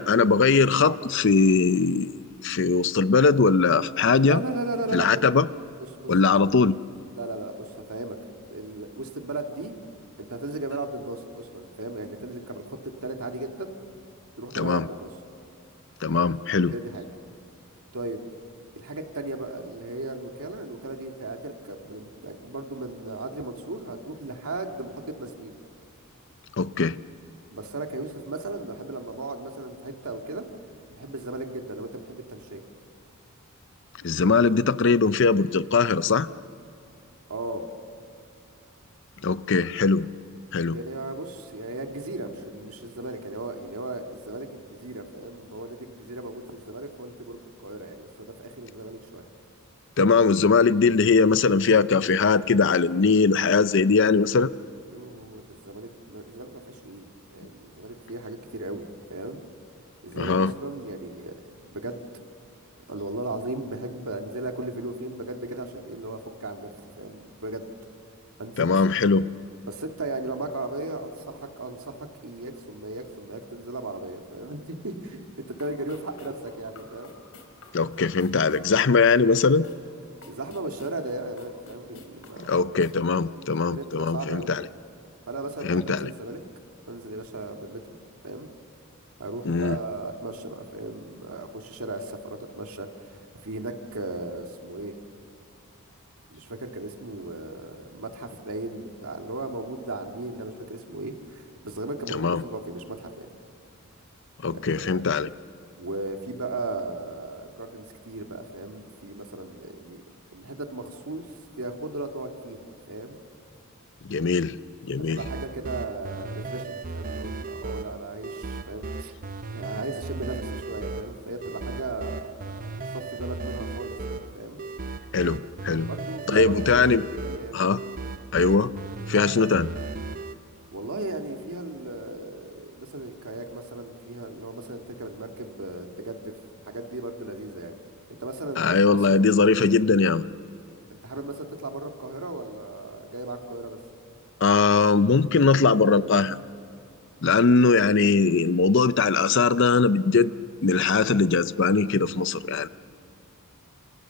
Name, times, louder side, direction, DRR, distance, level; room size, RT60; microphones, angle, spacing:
voice 1, 0.0-2.1 2.4-4.4 4.9-5.5 6.1-6.8 14.5-14.9 16.0-16.7 26.6-27.0 34.0-36.3 39.2-40.1 40.5-40.8 50.0-54.5 60.1-60.5 68.6-69.3 77.7-79.7 82.4-84.6 85.6-86.1 89.4-89.8 102.1-102.4 104.4-105.3 114.0-115.2 125.1-125.9 126.3-127.1 127.5-127.8 128.3-128.7 129.1-129.7 138.6-140.2 144.4-146.4 147.2-150.3 150.6-152.7, left 4 dB, 55° left, 15 dB, 0.6 m, -21 dB
voice 2, 4.3-5.1 6.0-6.3 7.1-8.2 8.5-9.8 10.2-13.7 14.4-15.1 16.5-17.0 17.9-18.2 18.8-25.5 27.5-30.5 30.9-32.6 37.3-37.6 40.7-49.2 54.9-59.4 60.0-61.3 61.6-62.1 62.9-67.7 68.4-68.8 69.7-77.1 80.3-82.6 83.6-84.5 85.3-86.4 86.9-87.9 88.2-88.5 89.2-95.0 96.3-103.3 104.5-105.1 105.8-110.0 110.3-113.2 115.1-119.1 119.5-124.6 125.8-127.6 130.7-136.3 136.7-137.7 138.2-139.5 140.9-143.8, right 2 dB, 90° right, 4 dB, 2.1 m, -36 dB
sound 1, 75.5-83.0, left 2 dB, 85° left, 3.2 m, -52 dB
sound 2, 115.1-130.3, right 3 dB, 40° right, 0.7 m, -36 dB
28.5 x 28.0 x 6.9 m, 2.7 s
head